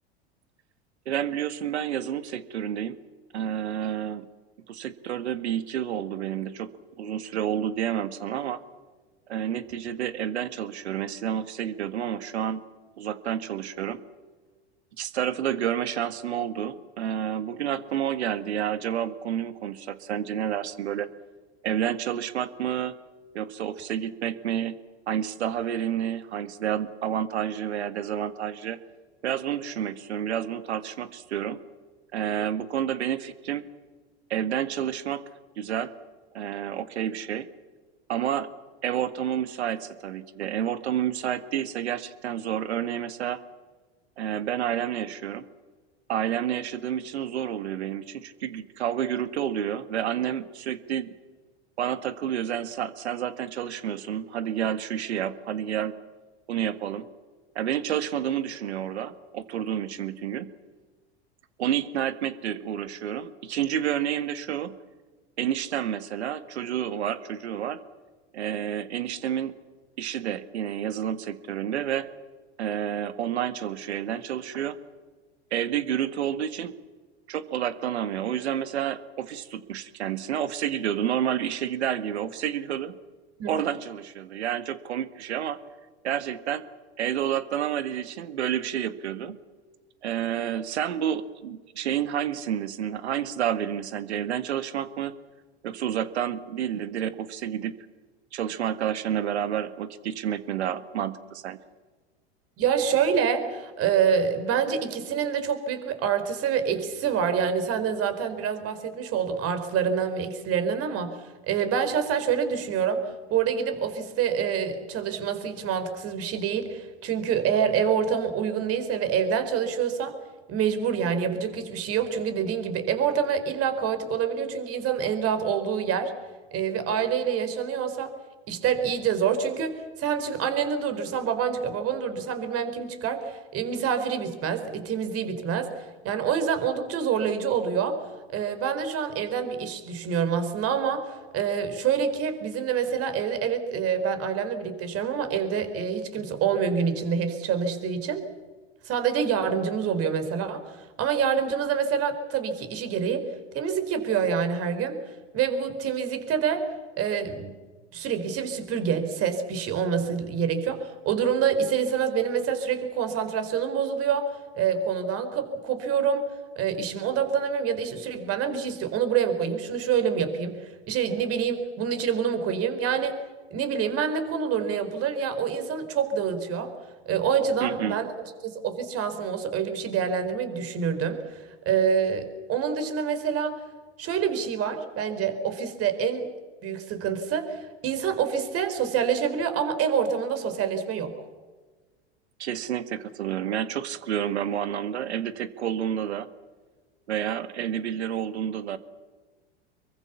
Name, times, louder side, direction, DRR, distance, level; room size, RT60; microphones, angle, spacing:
voice 1, 1.1-3.0 3.3-4.3 4.7-6.7 7.0-8.6 9.3-12.6 13.0-14.0 15.0-21.1 21.6-22.9 23.3-24.7 25.1-28.8 29.2-31.6 32.1-33.7 34.3-35.2 35.6-35.9 36.3-37.5 38.1-38.5 38.8-43.4 44.2-45.4 46.1-51.1 51.8-55.9 56.5-57.0 57.6-60.5 61.6-64.7 65.4-67.8 68.3-69.5 70.0-72.1 72.6-74.8 75.5-76.7 77.3-83.0 83.5-85.6 86.0-86.6 87.0-89.4 90.0-95.1 95.6-97.7 98.3-101.6 177.6-178.0 192.4-196.3 197.1-198.8, right 10 dB, 75° right, 12 dB, 1.8 m, -29 dB
voice 2, 102.6-111.2 111.4-120.1 120.5-126.1 126.5-128.1 128.5-138.0 138.3-148.2 148.8-153.3 153.5-155.0 155.3-156.7 157.0-157.5 157.9-164.3 164.5-166.3 166.6-173.2 173.5-176.7 177.1-178.1 178.4-183.6 184.0-186.3 186.6-191.3, right 7 dB, 45° right, 8 dB, 4.6 m, -26 dB
26.0 x 23.0 x 7.2 m, 1.3 s
hypercardioid pair, 90°, 33 cm